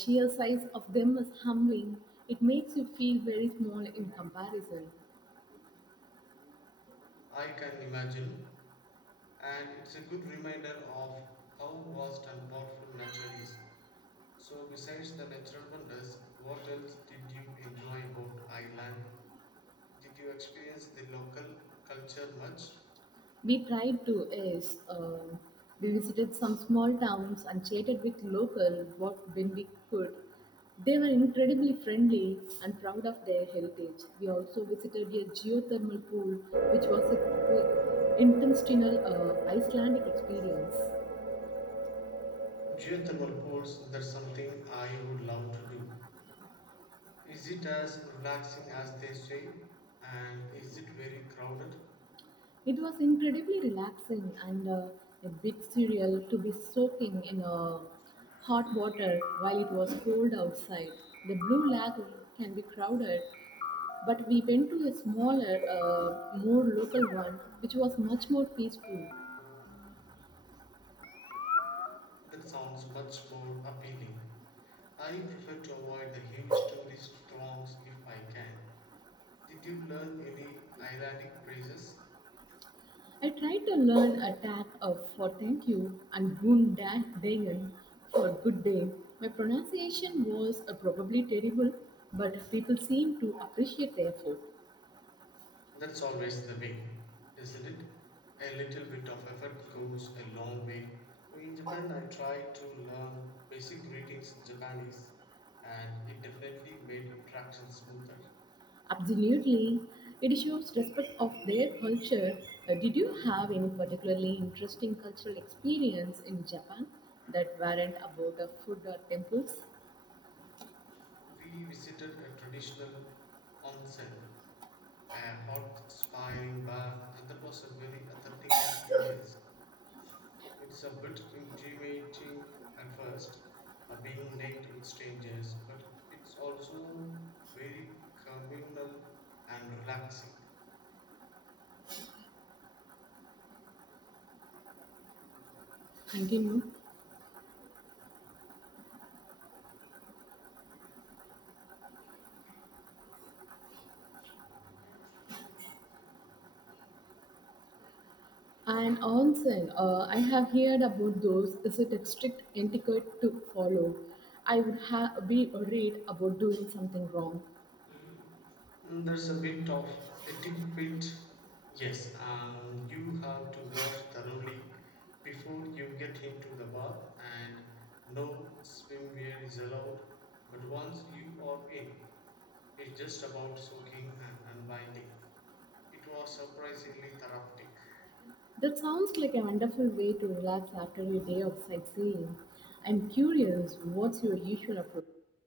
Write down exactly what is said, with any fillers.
sheer size of them is humbling. It makes you feel very small in comparison. I can imagine, and it's a good reminder of how vast and powerful nature is. So, besides the natural wonders, what else did you enjoy about Ireland? Did you experience the local culture much? We tried to, yes. Uh, we visited some small towns and chatted with local what when we could. They were incredibly friendly and proud of their heritage. We also visited a geothermal pool, which was a quick, intentional uh, Icelandic experience. Geothermal pools, that's something I would love to do. Is it as relaxing as they say? And is it very crowded? It was incredibly relaxing and uh, a bit surreal to be soaking in uh, hot water while it was cold outside. The Blue Lagoon can be crowded, but we went to a smaller, uh, more local one, which was much more peaceful. That sounds much more appealing. I prefer to avoid the huge tourist throngs if I can. Did you learn any Iranic phrases? I tried to learn attack of for thank you and Gun Dagan for good day. My pronunciation was uh, probably terrible, but people seemed to appreciate the effort. That's always the way, isn't it? A little bit of effort goes a long way. In Japan, I tried to learn basic greetings in Japanese, and it definitely made interaction smoother. Absolutely. It shows respect of their culture. Uh, did you have any particularly interesting cultural experience in Japan that weren't about the food or temples? We visited a traditional onsen, a hot, smiling bath, and that was a very authentic experience. It's a bit intimidating at first, uh, being naked with strangers, but it's also very communal and relaxing. Continue. And onsen, uh, I have heard about those. Is it a strict etiquette to follow? I would have be worried about doing something wrong. Mm, There's a bit of etiquette, yes, and you have to wash thoroughly before you get into the bath, and no swimwear is allowed. But once you are in, it's just about soaking and unwinding. It was surprisingly therapeutic. That sounds like a wonderful way to relax after a day of sightseeing. I'm curious, what's your usual approach?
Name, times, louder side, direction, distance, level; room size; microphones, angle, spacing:
voice 1, 0.0-2.0 2.4-4.9 13.0-13.3 23.4-24.6 24.9-25.4 25.8-29.6 29.9-30.1 30.9-32.4 32.6-33.9 34.2-36.4 36.7-37.2 37.5-37.6 38.2-40.7 52.7-54.9 55.2-57.8 58.5-60.9 61.2-62.1 62.4-63.2 64.0-67.4 67.7-69.1 76.5-76.7 83.2-87.7 88.1-88.9 89.2-91.7 92.1-94.4 101.7-101.8 108.9-109.8 110.2-112.4 112.7-114.5 114.8-115.3 115.6-116.6 117.3-117.9 118.2-119.4 128.5-129.2 141.9-142.0 146.1-146.6 155.3-155.4 158.7-163.9 164.5-167.4 173.7-173.9 188.6-192.3 192.8-195.0, right 1 dB, 25° right, 0.9 m, -31 dB
voice 2, 7.3-8.5 9.4-13.6 14.4-19.1 19.9-22.8 38.0-38.3 42.7-46.1 47.2-49.7 50.0-51.9 58.2-58.8 72.2-74.3 74.7-78.7 79.5-82.0 89.3-89.4 90.0-90.3 95.7-97.1 97.4-98.0 98.4-105.1 105.6-108.3 117.2-117.5 121.2-123.2 123.6-124.3 125.1-129.3 130.0-130.1 130.5-133.4 133.9-139.1 139.5-140.3 145.2-145.6 146.2-146.3 149.2-149.3 150.2-150.3 152.5-152.6 154.8-156.5 159.5-159.9 167.9-180.1 180.5-182.0 182.8-185.2 185.9-188.1, left 1 dB, 70° left, 5.0 m, -43 dB
sound 1, 36.5-44.0, right 3 dB, 70° right, 1.6 m, -31 dB
sound 2, 58.9-60.0 61.1-62.2 63.3-64.4 65.5-66.6 66.9-68.0 68.8-70.7 71.0-72.0, left 5 dB, 30° left, 2.0 m, -40 dB
25.0 x 23.5 x 8.0 m
head